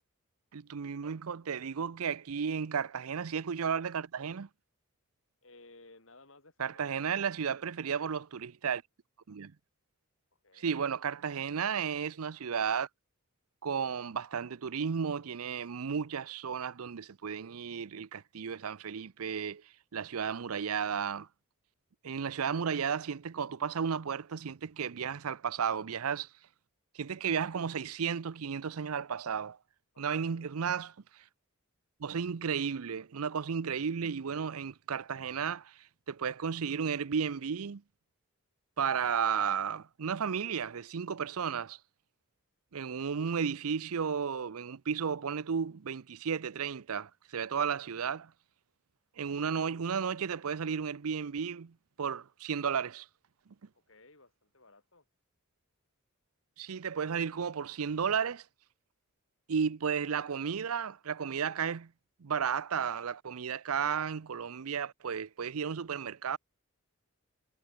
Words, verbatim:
El Tumilmuico, te digo que aquí en Cartagena, ¿sí he escuchado hablar de Cartagena? Eh, nada más de Cartagena. Cartagena es la ciudad preferida por los turistas aquí en Colombia. Ok. Sí, bueno, Cartagena es una ciudad con bastante turismo, tiene muchas zonas donde se pueden ir, el castillo de San Felipe, la ciudad amurallada. En la ciudad amurallada sientes, cuando tú pasas una puerta, sientes que viajas al pasado, viajas, sientes que viajas como seiscientos quinientos años al pasado. Una, vaina in- es una cosa increíble, una cosa increíble. Y bueno, en Cartagena te puedes conseguir un Airbnb para una familia de cinco personas en un edificio, en un piso, ponle tú veintisiete treinta que se ve toda la ciudad. En una, no- una noche te puede salir un Airbnb por cien dólares. Ok, bastante barato. Sí, te puede salir como por cien dólares. Y pues la comida, la comida acá es barata. La comida acá en Colombia, pues puedes ir a un supermercado.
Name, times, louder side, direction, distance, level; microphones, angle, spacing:
voice 1, 0.5-4.5 6.6-8.8 9.3-9.5 10.5-12.9 13.6-19.6 19.9-21.3 22.0-26.3 26.9-29.6 30.0-30.9 32.0-35.8 36.1-37.8 38.8-41.8 42.7-48.3 49.2-53.1 56.6-58.4 59.5-61.9 62.2-66.4, right 6 dB, 85° right, 0.6 m, -33 dB
voice 2, 5.4-6.9 10.4-10.8 29.9-30.5 53.7-55.1, left 2 dB, 65° left, 5.1 m, -58 dB
head